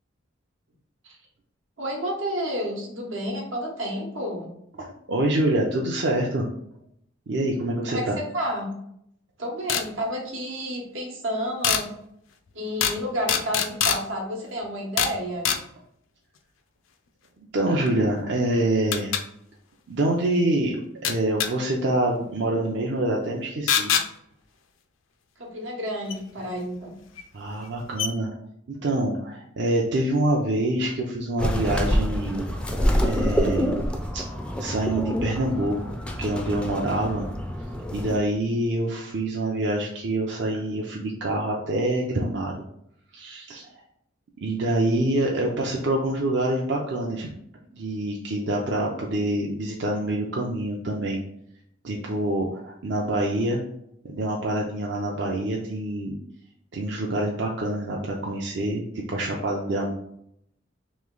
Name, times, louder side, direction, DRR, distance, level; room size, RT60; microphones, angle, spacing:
voice 1, 1.8-4.5 7.9-8.7 9.4-11.9 12.5-15.5 25.4-26.9, equal, 85° right, 0 dB, 1.1 m, -30 dB
voice 2, 4.8-6.5 7.3-8.2 17.4-19.2 19.9-20.8 21.0-23.9 27.3-28.3 28.7-32.5 33.0-33.8 34.1-34.2 34.6-35.9 36.2-37.3 37.9-42.6 43.1-43.7 44.4-47.3 47.7-51.2 51.8-53.6 54.1-56.2 56.7-59.9, right 1 dB, 60° right, -1 dB, 0.5 m, -26 dB
sound 1, 9.7-9.9 11.6-11.8 12.8-13.0 13.3-14.0 15.0-15.2 15.4-15.6 17.9-18.0 18.9-19.2 21.0-21.5 23.7-24.1 26.1-26.2 27.2-27.3 27.6-27.7 28.0-28.1, left 8 dB, 85° left, 0.4 m, -23 dB
sound 2, 31.4-38.2, equal, 5° left, 0.3 m, -26 dB
3.1 x 3.1 x 3.7 m, 0.74 s
head